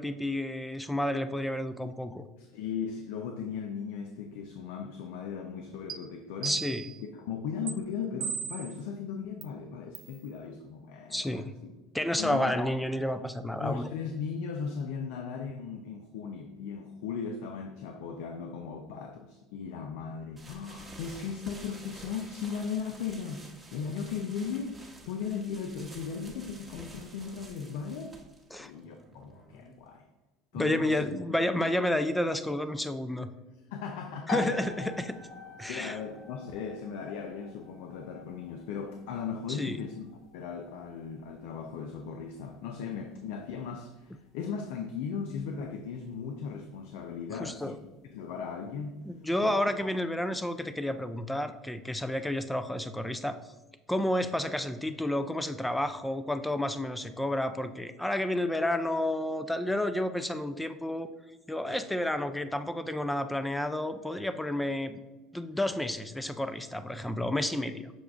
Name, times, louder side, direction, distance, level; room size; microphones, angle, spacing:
voice 1, 0.0-2.3 6.4-6.9 11.1-11.5 11.9-13.9 28.5-28.7 30.5-33.3 34.3-35.2 35.6-36.0 39.5-39.8 47.4-47.8 49.1-53.4 53.9-61.1 61.5-65.0 65.3-67.9, left 1 dB, 5° left, 0.4 m, -30 dB
voice 2, 2.4-6.6 7.1-11.7 12.2-12.6 13.6-28.2 28.6-30.1 30.5-31.7 33.7-34.6 35.6-40.1 40.3-47.8 48.1-49.0 49.4-49.7 61.7-61.8, left 6 dB, 75° left, 0.4 m, -37 dB
sound 1, 5.9-6.0 6.4-7.0 7.7-7.8 8.2-8.7 9.4-9.5 9.9-10.2, right 8 dB, 55° right, 0.6 m, -36 dB
sound 2, 20.4-29.9, right 2 dB, 10° right, 1.0 m, -50 dB
sound 3, 34.3-48.8, left 4 dB, 50° left, 1.3 m, -46 dB
6.1 x 2.3 x 3.4 m
supercardioid pair, 105°, 0 cm